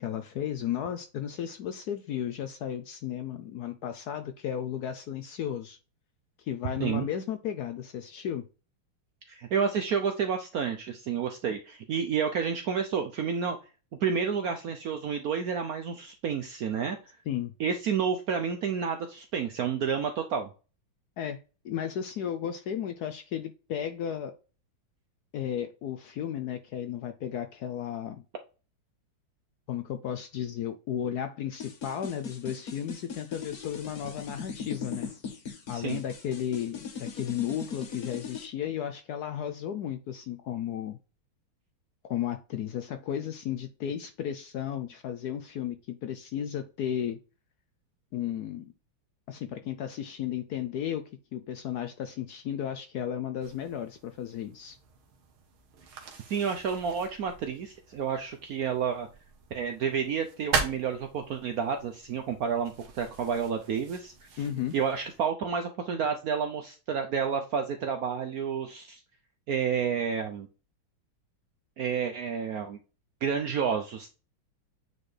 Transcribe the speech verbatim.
que ela fez, o Nós, eu não sei se você viu, já saiu de cinema no ano passado, que é O Lugar Silencioso, que vai numa Sim. mesma pegada. Você assistiu? Eu assisti, eu gostei bastante, sim, eu gostei. E, e é o que a gente conversou. O filme não. O primeiro Lugar Silencioso um e dois era mais um suspense, né? Sim. Esse novo, pra mim, não tem nada de suspense, é um drama total. É, mas assim, eu gostei muito. Eu acho que ele pega é, o filme, né? Que aí não vai pegar aquela. Como que eu posso dizer? O olhar principal, né, dos dois filmes e tenta ver sobre uma nova narrativa, né? Além Sim. daquele, daquele núcleo que já existia, e eu acho que ela arrasou muito, assim, como, como atriz. Essa coisa, assim, de ter expressão, de fazer um filme que precisa ter um... Assim, para quem está assistindo, entender o que, que o personagem está sentindo, eu acho que ela é uma das melhores para fazer isso. Sim, eu acho ela uma ótima atriz. Eu acho que ela é, deveria ter melhores oportunidades, assim. Eu comparo ela um pouco até com a Viola Davis. Uhum. E eu acho que faltam mais oportunidades dela mostrar, dela fazer trabalhos é, é, grandiosos.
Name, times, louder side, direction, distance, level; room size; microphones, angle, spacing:
voice 1, 0.0-5.8 6.4-8.4 17.3-17.5 21.2-21.4 21.6-24.4 25.3-28.2 29.7-35.1 35.7-41.0 42.0-47.2 48.1-48.7 49.3-51.0 51.3-54.8 64.4-64.8, left 9 dB, 75° left, 0.9 m, -34 dB
voice 2, 9.3-13.6 14.0-17.0 17.6-20.5 35.7-36.0 56.3-59.1 59.5-64.4 64.7-69.0 69.5-70.5 71.8-72.8 73.2-74.1, right 6 dB, 75° right, 0.8 m, -30 dB
sound 1, 31.6-38.4, left 5 dB, 50° left, 1.6 m, -39 dB
sound 2, 53.4-65.3, right 5 dB, 90° right, 2.0 m, -40 dB
8.8 x 4.2 x 3.2 m
omnidirectional pair, 2.3 m